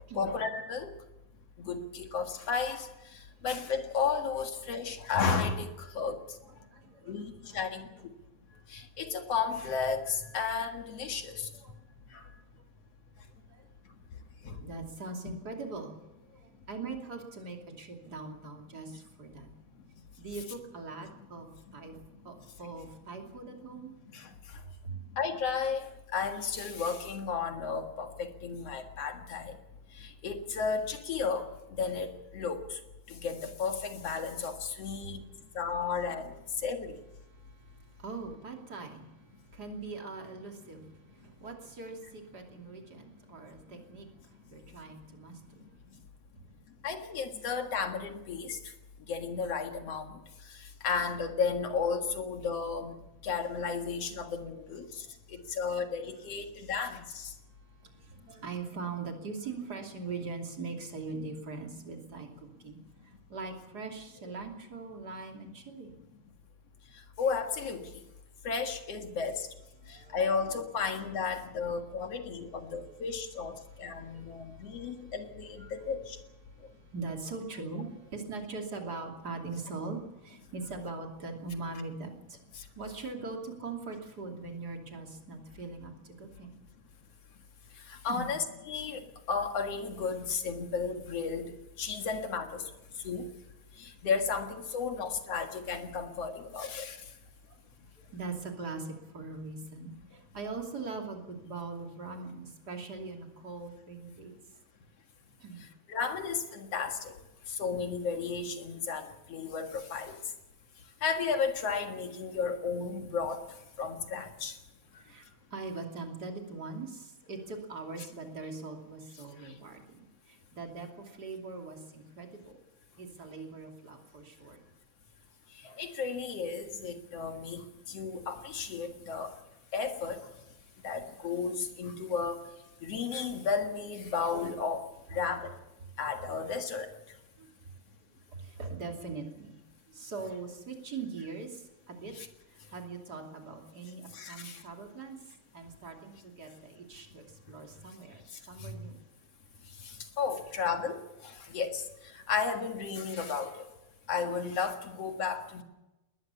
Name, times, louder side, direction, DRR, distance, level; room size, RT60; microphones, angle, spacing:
voice 1, 0.1-0.9 1.6-6.2 7.1-7.9 8.7-11.5 12.1-12.3 14.4-14.6 15.2-15.3 23.7-23.8 24.1-24.3 25.2-25.9 26.1-29.5 30.0-32.8 33.1-35.2 35.5-37.0 46.8-48.6 49.1-50.2 50.6-52.9 53.2-57.3 67.2-67.9 68.4-69.5 69.9-76.2 82.5-82.6 87.9-92.6 93.0-93.3 93.8-97.0 105.9-107.1 107.5-110.2 111.0-113.4 113.8-114.6 114.9-115.0 125.6-129.3 129.7-130.2 130.8-132.4 132.8-135.5 136.0-136.9 142.2-142.3 144.1-144.6 148.6-148.7 149.8-151.8 152.1-153.7 154.1-155.6, left 5 dB, 55° left, 5 dB, 2.6 m, -33 dB
voice 2, 6.4-7.2 7.5-7.6 11.5-11.7 13.5-13.6 14.5-19.5 20.2-23.9 24.8-25.0 37.3-45.7 57.8-62.8 63.0-65.9 69.8-70.2 72.7-72.8 73.7-75.1 75.6-75.7 76.6-82.4 82.7-86.5 88.1-88.3 95.1-95.2 97.5-97.6 98.0-104.3 105.4-105.6 115.0-122.6 123.0-124.6 137.4-137.5 138.0-142.1 142.5-145.2 145.5-148.2 148.5-149.0, right 4 dB, 35° right, 2 dB, 3.1 m, -42 dB
20.0 x 20.0 x 7.0 m, 0.96 s
omnidirectional pair, 3.4 m